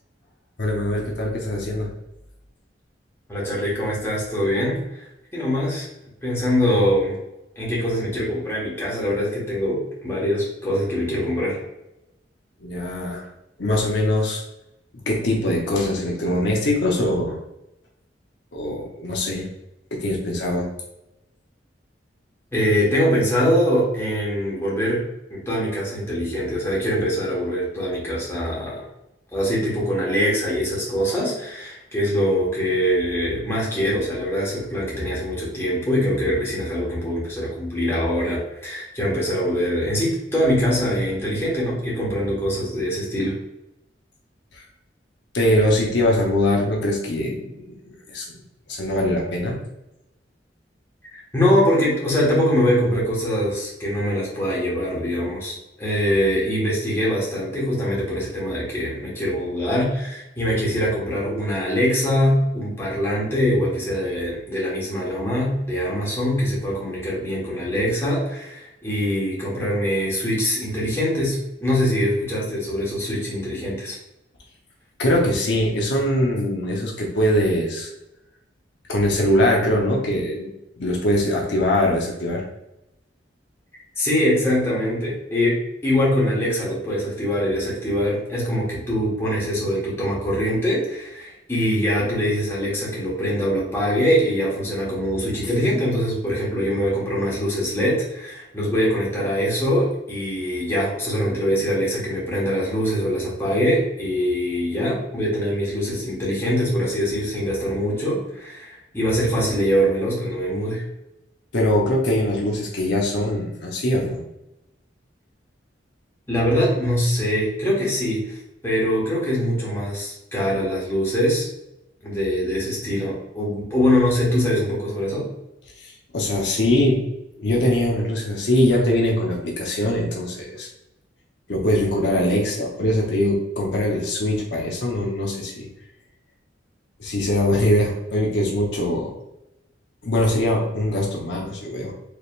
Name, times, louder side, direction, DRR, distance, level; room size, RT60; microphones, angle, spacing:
voice 1, 0.6-1.9 12.6-13.2 13.6-14.4 15.1-17.4 18.5-19.5 19.9-20.7 45.3-48.4 48.7-49.6 75.0-77.9 78.9-80.5 80.8-82.4 111.5-114.2 125.8-127.0 127.4-130.7 131.5-135.7 137.0-139.1 140.0-141.9, left 1 dB, 70° left, -2 dB, 0.9 m, -22 dB
voice 2, 3.3-5.1 5.3-5.9 6.2-7.2 7.5-11.6 22.5-25.0 25.3-28.9 29.3-43.3 51.1-74.0 83.9-110.8 116.3-121.5 122.0-125.3, equal, 15° left, -6 dB, 1.4 m, -23 dB
4.9 x 3.2 x 2.5 m, 0.89 s
head